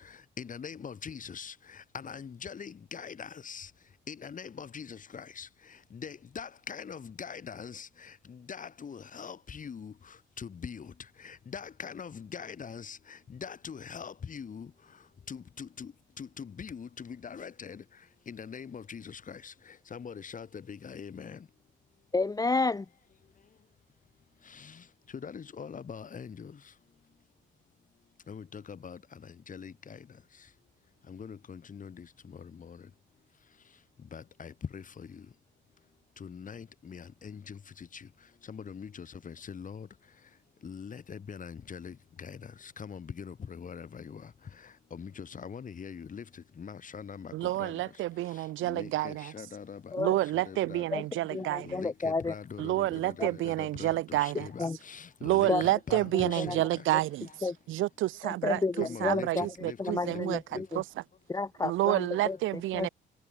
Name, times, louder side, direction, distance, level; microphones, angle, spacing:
voice 1, 0.4-3.7 4.1-5.5 5.9-9.9 10.4-10.9 11.2-14.7 15.3-15.9 16.2-17.8 18.3-19.5 19.9-21.4 24.5-24.8 25.2-26.5 28.3-29.0 29.5-30.0 31.1-32.1 32.4-32.8 34.1-35.2 36.2-38.0 38.5-39.9 40.6-42.4 42.6-44.2 44.9-46.2 46.6-47.8 48.6-49.9 50.5-51.1 51.6-56.6 58.8-60.2 60.5-60.6, left 6 dB, 40° left, 1.8 m, -43 dB
voice 2, 22.1-22.9 49.9-50.2 50.9-51.0 51.3-52.4 53.2-53.3 54.6-54.8 55.5-55.6 56.1-56.6 57.4-57.6 58.2-59.5 59.8-60.8 61.3-62.4 62.7-62.9, left 3 dB, 20° left, 0.7 m, -31 dB
voice 3, 47.3-49.5 50.0-51.8 52.6-54.5 55.2-61.0 61.6-62.9, right 16 dB, 85° right, 0.7 m, -30 dB
cardioid pair, 90°, 20 cm